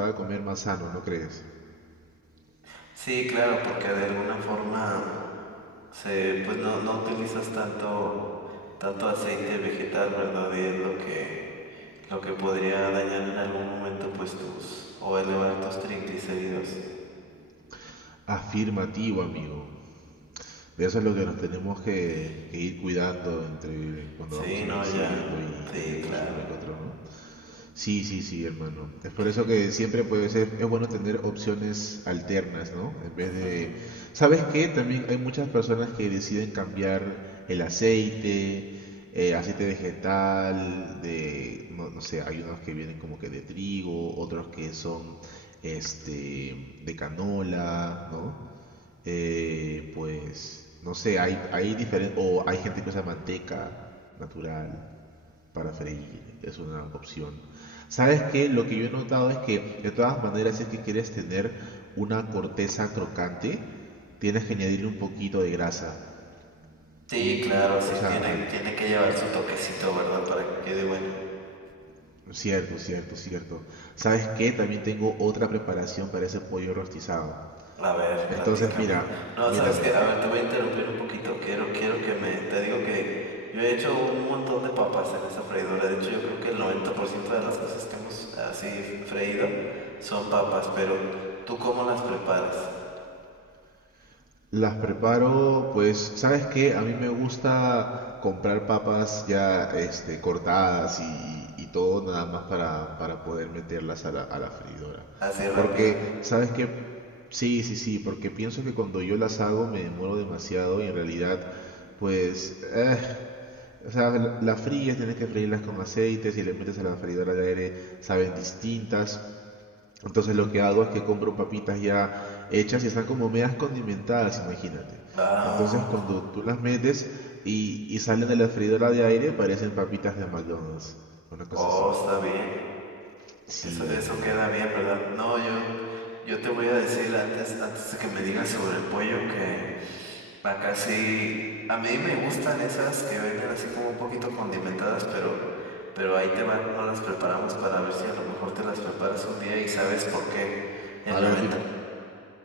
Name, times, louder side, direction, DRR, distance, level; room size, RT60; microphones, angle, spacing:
voice 1, 0.0-1.4 17.7-19.7 20.4-37.2 37.5-38.6 39.1-48.3 49.1-53.7 54.2-54.7 55.5-63.6 64.2-65.9 67.2-67.6 68.0-68.4 72.3-77.3 78.3-79.1 79.5-79.9 94.5-105.0 105.6-105.9 106.2-106.7 107.3-113.2 113.8-119.2 120.0-124.8 125.4-130.9 131.3-131.7 133.5-134.2 151.1-151.5, right 2 dB, 40° right, 3 dB, 1.1 m, -28 dB
voice 2, 2.6-5.1 5.9-8.1 8.5-11.4 11.7-16.8 23.9-24.0 24.3-25.3 25.6-26.4 29.2-29.3 33.2-33.7 48.1-48.3 67.1-71.1 77.8-92.7 105.2-105.9 125.1-126.1 131.5-132.5 133.6-141.3 141.7-151.5, right 1 dB, 70° right, -1 dB, 6.7 m, -28 dB
26.5 x 26.0 x 8.2 m, 2.4 s
head